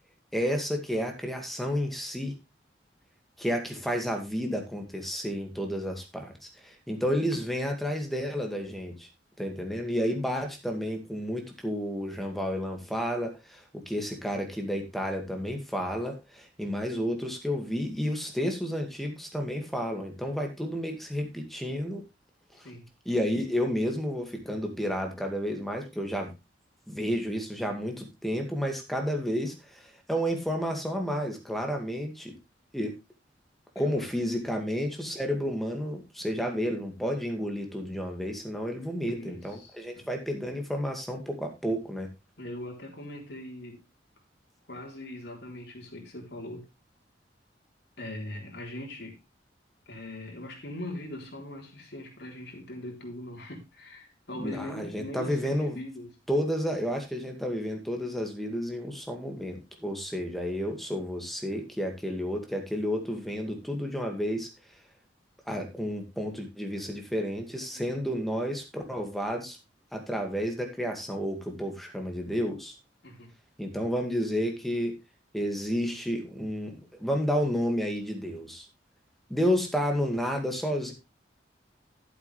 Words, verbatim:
É essa que é a criação em si, que é a que faz a vida acontecer em todas as partes. Então eles vêm atrás dela da gente, tá entendendo? E aí bate também com muito que o Jean Valjean fala, o que esse cara aqui da Itália também fala, e mais outros que eu vi, e os textos antigos também falam. Então vai tudo meio que se repetindo, Sim. e aí eu mesmo vou ficando pirado cada vez mais, porque eu já vejo isso já há muito tempo, mas cada vez é uma informação a mais. Claramente, e como fisicamente, o cérebro humano, você já vê, ele não pode engolir tudo de uma vez, senão ele vomita. Então a gente vai pegando informação pouco a pouco, né? Eu até comentei quase exatamente isso aí que você falou. É, a gente, é, eu acho que uma vida só não é suficiente pra gente entender tudo, não. Talvez nem, A gente tá nem cem vivendo vidas. todas, a- eu acho que a gente tá vivendo todas as vidas em um só momento. Ou seja, eu sou você, que é aquele outro, que é aquele outro vendo tudo de uma vez, a- com um ponto de vista diferente, sendo nós provados através da criação, ou o que o povo chama de Deus. Uhum. Então vamos dizer que existe um. Vamos dar o nome aí de Deus. Deus está no nada sozinho.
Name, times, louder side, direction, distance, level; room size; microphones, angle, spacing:
voice 1, 0.3-2.4 3.4-9.1 9.4-22.0 22.5-22.7 23.1-26.3 26.9-32.4 32.7-32.9 33.8-42.1 54.4-55.8 56.3-64.5 65.5-69.6 69.9-72.7 73.6-75.0 75.3-78.7 79.3-80.9, equal, ahead, 2.1 m, -31 dB
voice 2, 33.8-34.1 39.0-40.1 42.4-43.8 44.7-46.7 48.0-49.2 49.9-56.1 67.7-68.0 73.0-73.3, left 1 dB, 65° left, 3.8 m, -41 dB
11.5 x 8.5 x 3.3 m
head